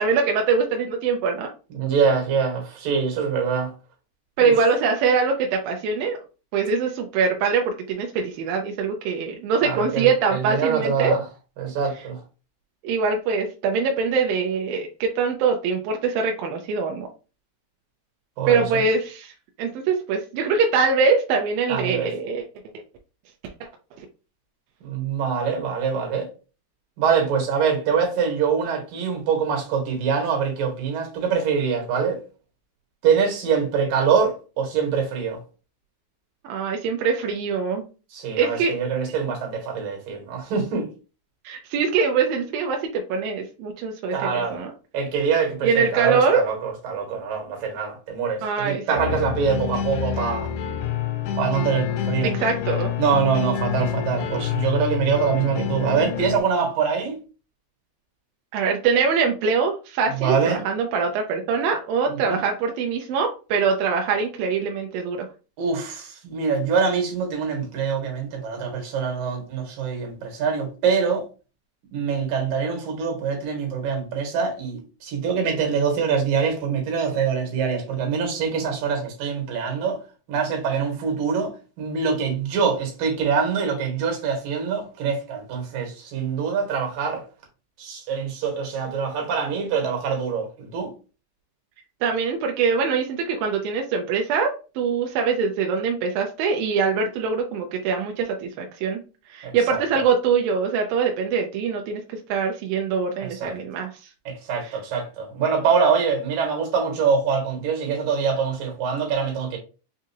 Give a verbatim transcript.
también lo que no te gusta al mismo tiempo, ¿no? Ya, ya, sí, eso es verdad. Pero igual, o Es, sea, hacer algo que te apasione, pues eso es súper padre porque tienes felicidad y es algo que no se claro, que consigue el, tan el dinero no te va a fácilmente. dar. Exacto. Igual, pues también depende de qué tanto te importe ser reconocido o no. Por Pero eso, pues, entonces, pues yo creo que tal vez también el tal vez. de... Vale, vale, vale. Vale, pues a ver, te voy a hacer yo una aquí un poco más cotidiano, a ver qué opinas. ¿Tú qué preferirías, vale? ¿Tener siempre calor o siempre frío? Ay, siempre frío. Sí, no, Es es que yo que, creo que este es bastante fácil de decir, ¿no? sí, es que pues el frío más si te pones muchos suéteres, Claro, ¿no? el que diga que Y en prefiere el calor está calor, loco, está loco, no, no hace nada, te mueres. Te, ay, te arrancas la sí. piel poco a poco para no tener frío. Exacto. No, no, no, fatal, fatal. Pues yo creo que me quedo con la misma que tú. A ver, ¿tienes alguna más por ahí? A ver, tener un empleo fácil Vale. trabajando para otra persona o Ujú. trabajar por ti mismo, pero trabajar increíblemente duro. Uf, mira, yo ahora mismo tengo un empleo, obviamente, para otra persona, no, no soy empresario, pero me encantaría en un futuro poder tener mi propia empresa y si tengo que meterle doce horas diarias, pues meterle doce horas diarias, porque al menos sé que esas horas que estoy empleando me van a ser para que en un futuro lo que yo estoy creando y lo que yo estoy haciendo crezca. Entonces, sin duda, trabajar, en so- o sea, trabajar para mí, pero trabajar duro. ¿Y tú? También porque, bueno, yo siento que cuando tienes tu empresa, tú sabes desde dónde empezaste y al ver tu logro como que te da mucha satisfacción. Y aparte es Exacto, algo tuyo, o sea, todo depende de ti, no tienes que estar siguiendo órdenes de alguien exacto. más. Exacto, exacto. Bueno, Paula, oye, mira, me gusta mucho jugar contigo. Si quieres otro día podemos ir jugando, que ahora me tengo que ir.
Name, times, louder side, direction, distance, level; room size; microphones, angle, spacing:
voice 1, 0.0-1.5 4.4-6.2 6.5-11.2 12.8-17.1 18.5-19.3 19.6-22.4 36.4-37.8 38.4-38.7 41.5-44.7 45.6-46.4 48.4-49.0 52.2-52.9 58.5-65.3 92.0-99.0 99.3-102.0 102.3-103.9 104.6-104.8, right 5 dB, 80° right, 2.1 m, -23 dB
voice 2, 1.7-3.7 4.4-4.5 9.6-11.2 11.6-12.2 18.4-18.8 21.7-22.1 24.8-26.3 27.0-32.2 33.0-35.4 38.1-40.9 44.1-44.6 44.9-50.5 51.4-52.3 53.0-57.2 60.2-60.6 62.1-62.4 65.6-71.2 71.9-80.0 80.3-87.3 87.8-90.9 99.4-100.0 103.3-103.5 104.3-109.6, right 6 dB, 65° right, 2.7 m, -24 dB
sound 1, 49.0-56.4, left 9 dB, 90° left, 1.9 m, -27 dB
6.1 x 2.5 x 2.7 m
omnidirectional pair, 4.6 m